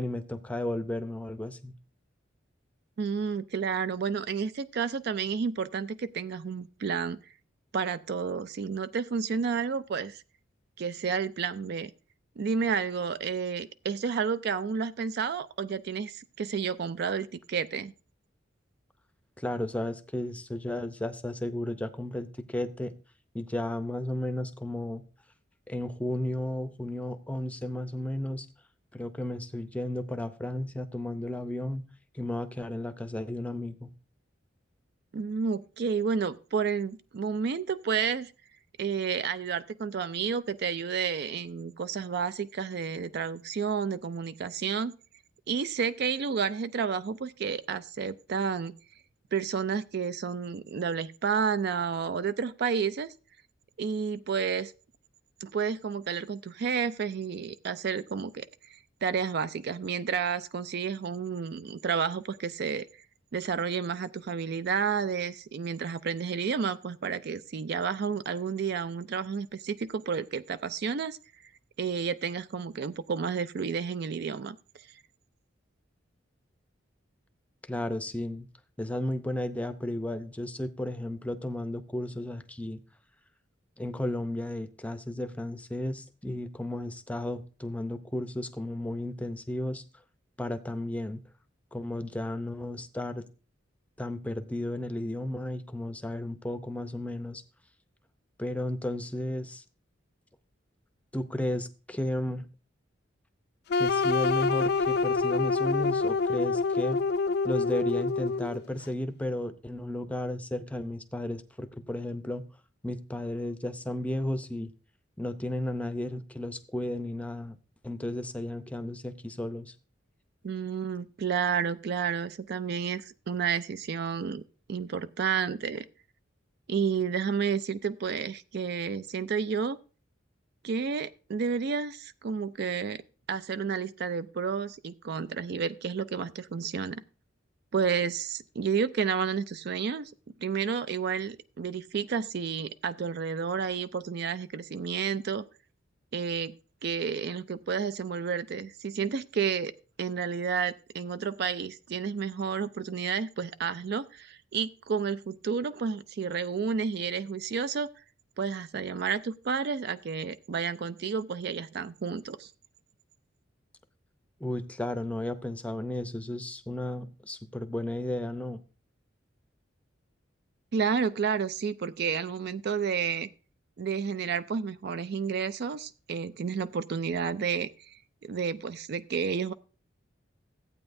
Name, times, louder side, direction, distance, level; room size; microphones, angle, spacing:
voice 1, 0.0-1.7 19.4-22.9 23.3-25.0 25.7-28.5 28.9-31.9 32.1-33.9 77.7-78.5 78.8-82.8 83.8-89.8 90.4-91.2 91.7-93.3 94.0-97.4 98.4-99.6 101.1-102.5 103.8-107.0 107.4-112.5 112.8-114.7 115.2-117.6 117.8-119.7 164.4-168.6, left 1 dB, 5° left, 0.6 m, -34 dB
voice 2, 3.0-7.2 7.7-10.2 10.8-11.9 12.4-17.9 35.1-38.3 38.8-44.9 45.5-48.7 49.3-53.1 53.8-54.7 55.4-58.5 59.0-62.9 63.3-71.2 71.8-74.6 120.4-124.4 124.7-125.9 126.7-129.8 130.6-133.0 133.3-137.0 137.7-140.1 140.4-145.4 146.1-146.5 146.8-149.7 150.0-157.9 158.4-162.5 170.7-173.3 173.8-177.9 178.2-179.5, right 6 dB, 55° right, 0.4 m, -31 dB
sound 1, 103.7-108.6, left 4 dB, 55° left, 0.5 m, -26 dB
14.0 x 8.6 x 2.6 m
head